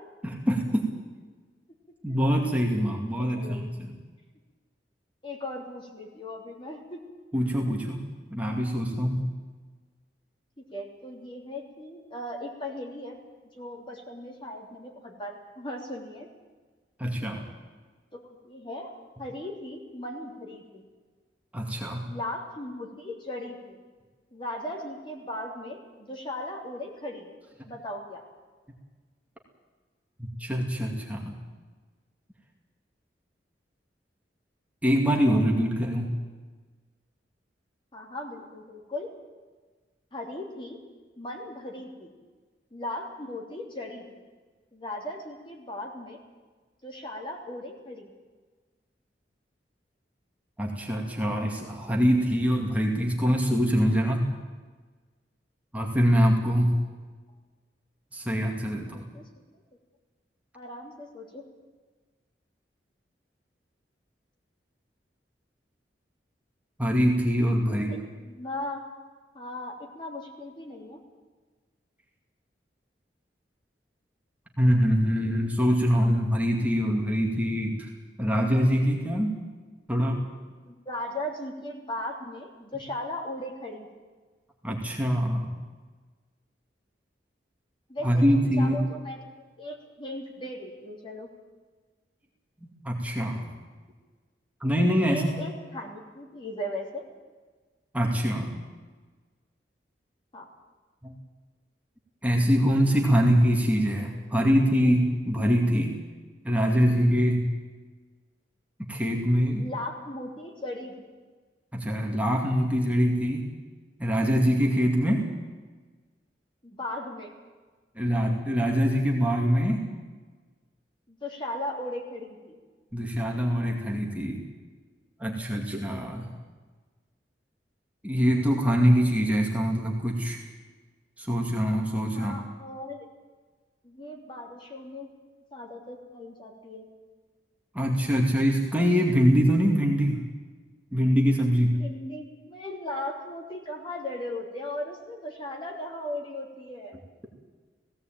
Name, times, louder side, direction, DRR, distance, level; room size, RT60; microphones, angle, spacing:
voice 1, 0.2-0.9 2.0-3.9 7.3-8.0 8.3-9.3 17.0-17.5 21.5-22.0 30.2-31.3 34.8-36.1 50.6-54.3 55.7-56.8 58.1-59.1 66.8-68.0 74.6-77.9 78.2-79.4 79.9-80.3 84.6-85.5 88.0-88.8 92.6-93.5 94.6-95.4 97.9-98.5 101.0-101.1 102.2-106.0 106.4-107.5 108.9-109.7 111.7-113.5 114.0-115.3 118.0-119.9 122.9-124.4 125.2-126.3 128.0-130.4 131.2-132.4 137.7-140.2 140.9-141.8, equal, 10° right, -1 dB, 2.4 m, -24 dB
voice 2, 3.2-3.7 5.2-7.0 10.6-13.2 13.5-16.3 18.1-18.9 19.2-20.8 22.1-23.8 24.3-27.3 27.6-28.2 37.9-39.1 40.1-40.8 41.2-42.1 42.7-44.2 44.7-46.2 46.8-48.1 58.9-59.3 60.5-61.4 67.7-68.9 69.3-71.0 80.7-83.9 87.9-91.3 95.0-97.0 100.3-100.5 109.6-110.9 116.6-117.3 121.1-122.6 132.1-133.1 133.8-135.1 135.5-136.9 141.8-146.9, left 1 dB, 30° left, 0 dB, 3.2 m, -37 dB
17.5 x 17.0 x 9.1 m, 1.4 s
head